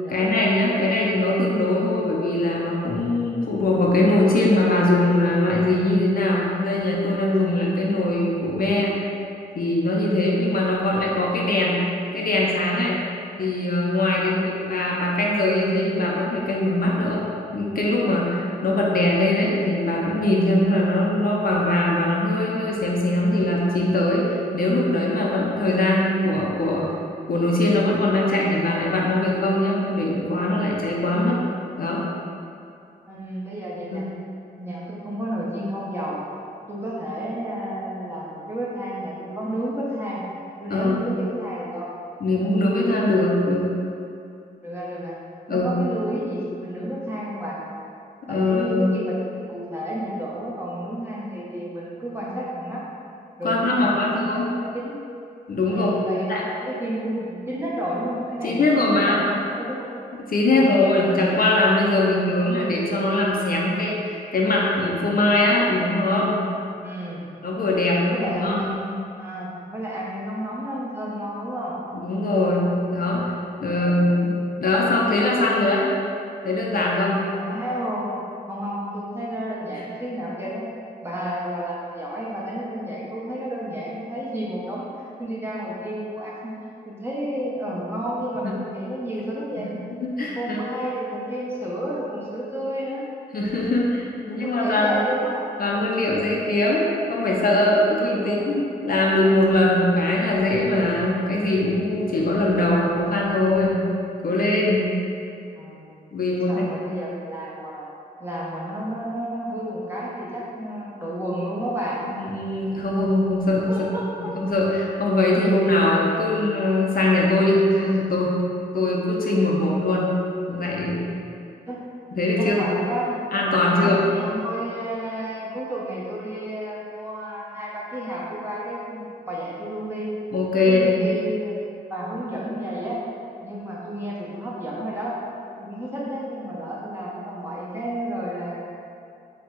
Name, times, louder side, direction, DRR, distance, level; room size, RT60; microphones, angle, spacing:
voice 1, 0.1-8.9 9.6-11.8 12.1-13.0 13.4-17.3 17.5-24.2 24.5-26.9 27.3-31.4 31.8-32.0 33.9-34.0 40.7-41.1 42.2-43.7 45.5-45.7 48.3-48.9 53.4-54.5 55.5-55.9 56.3-56.4 58.4-59.3 60.3-66.4 67.4-68.7 71.9-73.2 73.6-75.9 76.4-77.2 89.6-89.7 90.0-90.6 93.3-94.0 94.3-95.0 95.6-103.8 104.2-104.8 106.1-106.6 112.2-113.9 114.2-118.3 118.7-120.1 120.5-121.0 122.1-122.5 123.3-124.0 130.3-130.9, left 2 dB, 60° left, -3 dB, 0.6 m, -21 dB
voice 2, 33.1-34.0 34.6-36.2 36.7-40.2 40.6-41.9 44.6-45.2 45.5-47.6 48.3-52.9 53.4-55.0 55.7-59.9 60.5-60.8 66.8-67.2 67.8-71.7 73.5-74.1 77.3-78.2 78.5-80.7 81.0-84.8 85.2-86.5 86.8-89.7 90.2-93.1 93.6-95.5 98.2-98.5 105.6-105.8 106.3-107.9 108.2-112.0 113.7-114.0 121.7-121.8 122.4-123.2 123.8-130.1 130.7-131.6 131.9-133.0 133.4-135.1 135.6-138.7, right 1 dB, 15° right, -6 dB, 1.0 m, -31 dB
4.7 x 2.3 x 3.9 m, 2.5 s
cardioid pair, 70°, 17 cm